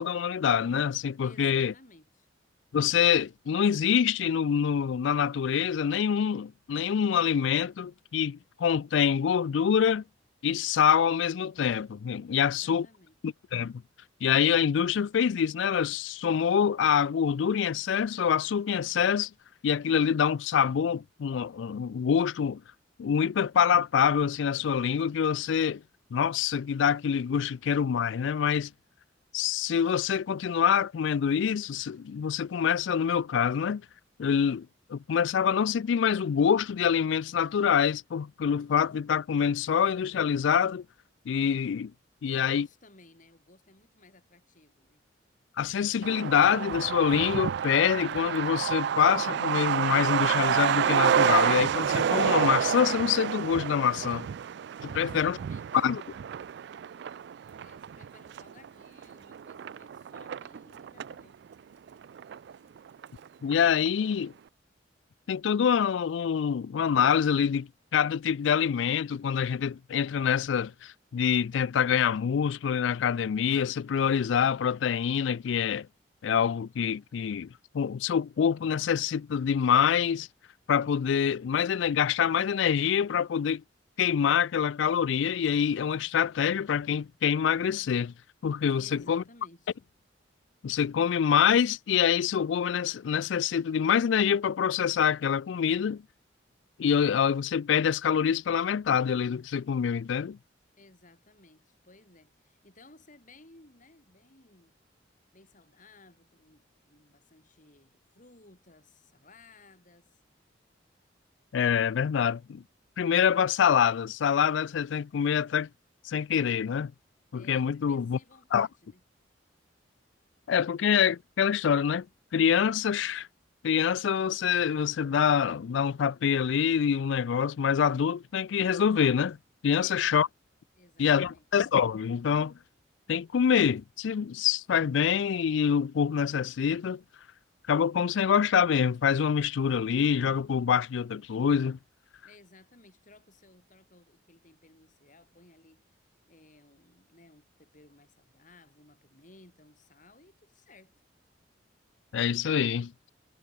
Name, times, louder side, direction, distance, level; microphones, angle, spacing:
voice 1, 0.0-1.7 2.7-10.0 10.4-12.9 13.2-13.8 14.2-19.3 19.6-22.6 23.0-25.8 26.1-28.7 29.3-33.8 34.2-40.8 41.3-41.9 42.2-42.7 45.6-54.3 54.8-55.4 55.7-56.0 63.4-64.3 65.3-75.9 76.2-77.5 77.7-80.3 80.7-83.6 84.0-88.1 88.4-89.2 90.6-96.0 96.8-100.4 111.5-112.6 113.0-115.7 116.0-116.9 117.3-118.2 118.5-118.7 120.5-122.1 122.3-123.3 123.6-129.4 129.6-130.3 131.0-132.5 133.1-137.0 137.7-141.8 152.1-152.9, left 7 dB, 75° left, 0.4 m, -26 dB
voice 2, 1.2-2.3 12.4-13.2 42.2-45.0 54.9-55.9 57.5-61.4 88.8-89.8 100.8-104.8 105.3-110.2 117.3-119.0 129.8-130.1 130.8-131.5 142.2-150.9, left 2 dB, 45° left, 4.0 m, -57 dB
Truck, 46.0-61.2 61.5-61.6 61.9-62.8 63.0-63.1 63.5-63.9, right 8 dB, 60° right, 0.3 m, -29 dB
head